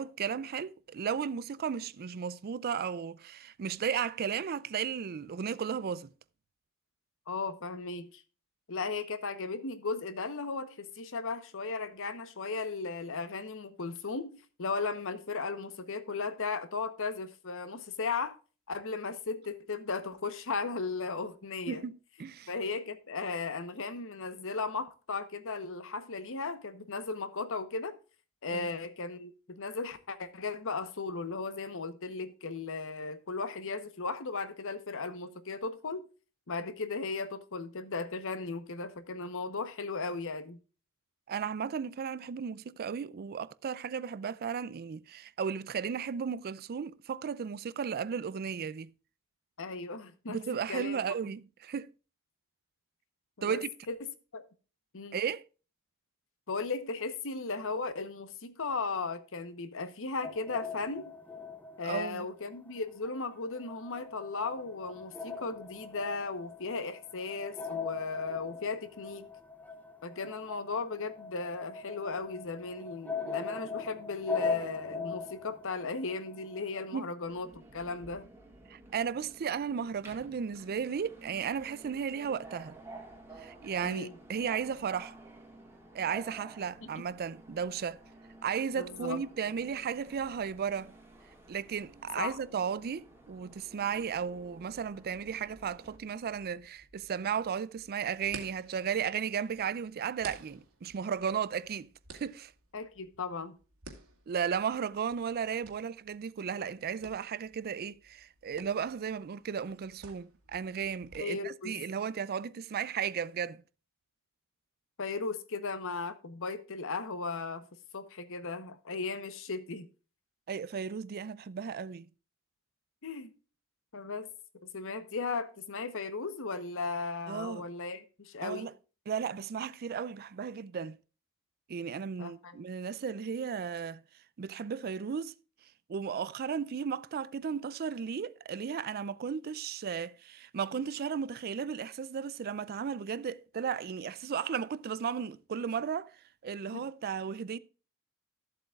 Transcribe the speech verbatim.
الكلام حلو، لو الموسيقى مش مش مظبوطة او مش لايقة على الكلام هتلاقي الأغنية كلها باظت. اه فهميك. لا هي كانت عجبتني الجزء ده، اللي هو تحسيه شبه شوية، رجعنا شوية ل- لأغاني أم كلثوم، اللي هو لما الفرقة الموسيقية كلها تع- تقعد تعزف نص ساعة قبل ما الست تبدأ تخش على الأغنية. فهي كانت آه، أنغام منزلة مقطع كده الحفلة ليها، كانت بتنزل مقاطع وكده. اه. آه، كان بتنزل حاجات بقى سولو، اللي هو زي ما قلت لك ال- كل واحد يعزف لوحده، بعد كده الفرقة الموسيقية تدخل، بعد كده هي تدخل تبدأ تغني وكده، فكان الموضوع حلو قوي يعني. انا عامه فعلا بحب الموسيقى قوي، واكتر حاجه بحبها فعلا يعني او اللي بتخليني احب ام كلثوم فقره الموسيقى اللي قبل الاغنيه دي، ايوه نفس بتبقى حلوه الكلام برضه. قوي. طب انتي بس بت... تحس. مم. ايه؟ بقول لك تحسي اللي هو الموسيقى كان بيبقى فيها كده فن، آه اه. وكانوا بيبذلوا مجهود ان هم يطلعوا موسيقى جديدة وفيها احساس و... وفيها تكنيك. فكان الموضوع بجد حلو قوي زمان. الأمانة مش بحب ال- الموسيقى بتاع الأيام دي اللي هي المهرجانات والكلام ده. انا بصي، انا المهرجانات بالنسبه لي يعني انا بحس ان هي ليها وقتها، يعني مم. هي عايزه فرح، عايزه حفله عامه دوشه، عايزه تكوني بالظبط. بتعملي حاجه فيها هايبره. لكن عايزة صح. تقعدي وتسمعي، او مثلا بتعملي حاجة فهتحطي مثلا السماعة وتقعدي تسمعي اغاني، هتشغلي اغاني جنبك عادي وانتي قاعدة، لا يعني مش مهرجانات اكيد. أكيد طبعا. لا لا مهرجان ولا راب ولا الحاجات دي كلها، لا انت عايزة بقى حاجة كده ايه، اللي هو بقى زي ما بنقول كده ام كلثوم، انغام، الناس دي اللي فيروز. هو انت هتقعدي تسمعي حاجة بجد. فيروز كده مع كوباية القهوة في الصبح كده أيام الشتي. اي فيروز دي انا بحبها قوي. فبس سمعتيها؟ بتسمعي فيروز ولا اه. ولا إيه؟ مش اه قوي؟ لا لا لا بسمعها كتير قوي، بحبها جدا. يعني انا من من الناس اللي هي بتحب فيروز. ومؤخرا في مقطع كده انتشر ليه ليها، انا ما كنتش ما كنتش فعلا متخيله بالاحساس ده، بس لما اتعمل بجد طلع يعني احساسه احلى ما كنت بسمعه من كل مره، اللي هو بتاع وهديت.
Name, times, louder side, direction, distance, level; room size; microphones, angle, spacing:
voice 1, 0.0-6.1 21.7-22.5 28.5-28.7 41.3-48.9 50.3-51.9 53.4-53.7 55.1-55.4 61.8-62.3 76.9-77.1 78.7-82.8 83.4-85.1 85.9-88.0 88.4-90.9 91.5-102.5 104.3-113.6 120.5-122.1 127.3-127.7 128.4-128.7 129.1-131.0 131.7-134.0 134.4-135.3 135.9-146.1 146.4-147.6, right 7 dB, 45° right, 0.4 m, -35 dB
voice 2, 7.3-8.2 8.7-18.4 18.7-21.8 22.5-28.0 28.4-36.1 36.5-40.6 49.6-50.4 50.7-51.0 53.4-54.4 54.9-55.2 56.5-61.1 61.8-69.3 70.0-78.3 83.8-84.1 86.9-87.1 88.7-89.2 92.2-92.4 102.7-103.6 111.2-111.8 115.0-117.6 117.9-119.9 123.0-123.3 123.9-124.3 124.6-128.7 132.2-132.6 146.7-146.9, left 4 dB, 60° left, 1.0 m, -36 dB
sound 1, 60.2-62.8 63.0-76.9, left 5 dB, 10° left, 0.5 m, -40 dB
Subway metro underground, 77.2-96.0, right 2 dB, 10° right, 1.8 m, -52 dB
sound 2, 95.7-111.2, right 4 dB, 75° right, 2.0 m, -54 dB
14.0 x 7.9 x 2.4 m
head